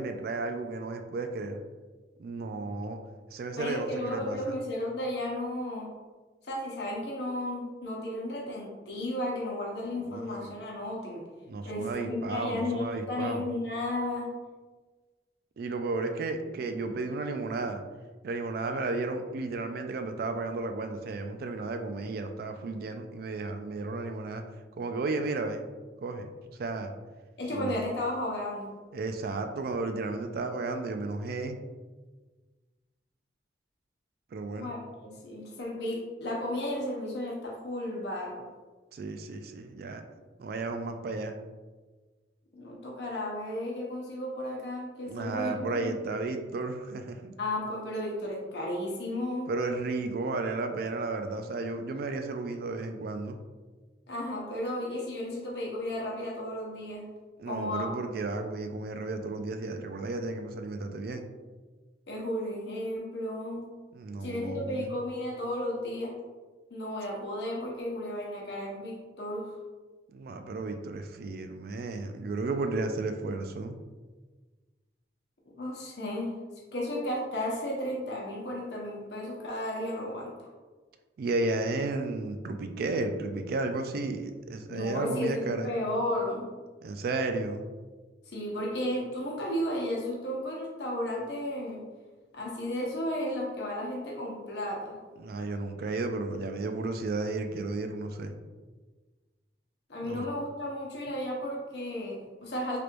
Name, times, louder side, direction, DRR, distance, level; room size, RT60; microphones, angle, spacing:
voice 1, 0.0-1.6 2.2-3.0 3.3-4.6 10.1-10.5 11.5-13.4 15.6-17.8 18.2-24.4 24.8-25.7 26.0-26.3 26.6-26.9 27.5-27.8 28.9-31.6 34.3-34.7 38.9-40.0 40.4-41.4 45.1-47.3 49.5-53.4 57.4-61.3 63.9-64.9 70.1-73.8 81.2-85.7 86.8-87.7 95.2-98.4 100.0-100.3, right 3 dB, 55° right, 7 dB, 0.3 m, -33 dB
voice 2, 3.6-5.9 6.4-11.2 11.6-14.3 27.4-28.7 34.6-38.5 42.5-46.0 47.4-49.5 54.1-57.1 57.5-57.9 62.1-63.7 64.2-66.1 66.7-69.5 75.6-76.4 76.7-80.5 84.7-86.5 88.3-91.8 92.3-95.0 99.9-102.8, left 1 dB, 70° left, -3 dB, 0.9 m, -34 dB
3.3 x 3.0 x 2.5 m, 1.3 s
head